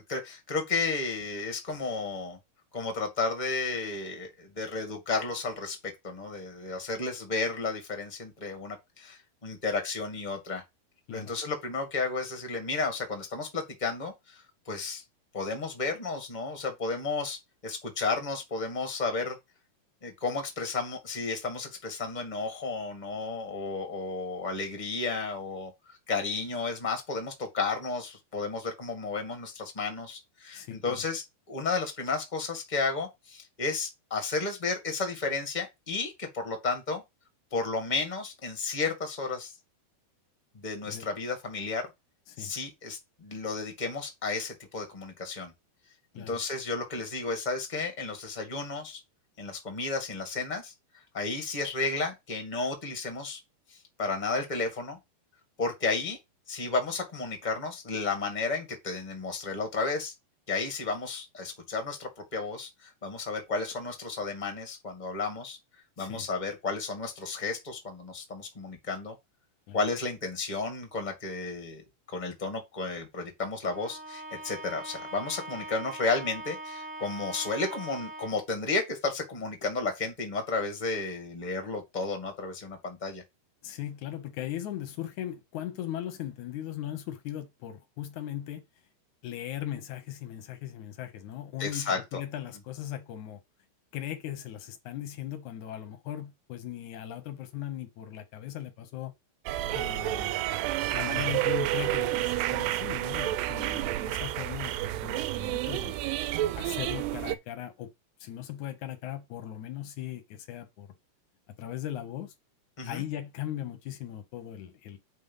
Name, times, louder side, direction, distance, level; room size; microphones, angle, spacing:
voice 1, 0.1-2.4 2.7-10.6 11.1-15.0 15.3-19.4 20.0-37.0 37.5-39.5 40.5-41.8 42.4-45.5 46.2-49.0 49.4-50.7 51.1-53.4 53.7-55.0 55.6-56.2 56.5-60.1 60.5-65.6 66.0-69.1 69.7-71.8 72.1-83.2 91.6-92.2 112.8-113.0, left 3 dB, 20° left, 1.1 m, -33 dB
voice 2, 30.5-31.0 40.9-41.1 42.3-42.5 46.2-46.4 66.0-66.3 69.7-69.8 83.6-88.6 89.2-93.4 93.9-99.1 99.7-100.7 100.9-105.9 106.6-107.9 108.2-110.9 111.6-112.3 112.9-115.0, left 12 dB, 70° left, 2.0 m, -38 dB
Bowed string instrument, 73.7-78.5, right 1 dB, 35° right, 1.2 m, -42 dB
sound 1, 99.5-107.4, right 15 dB, 85° right, 2.7 m, -30 dB
8.5 x 3.9 x 5.5 m
omnidirectional pair, 4.6 m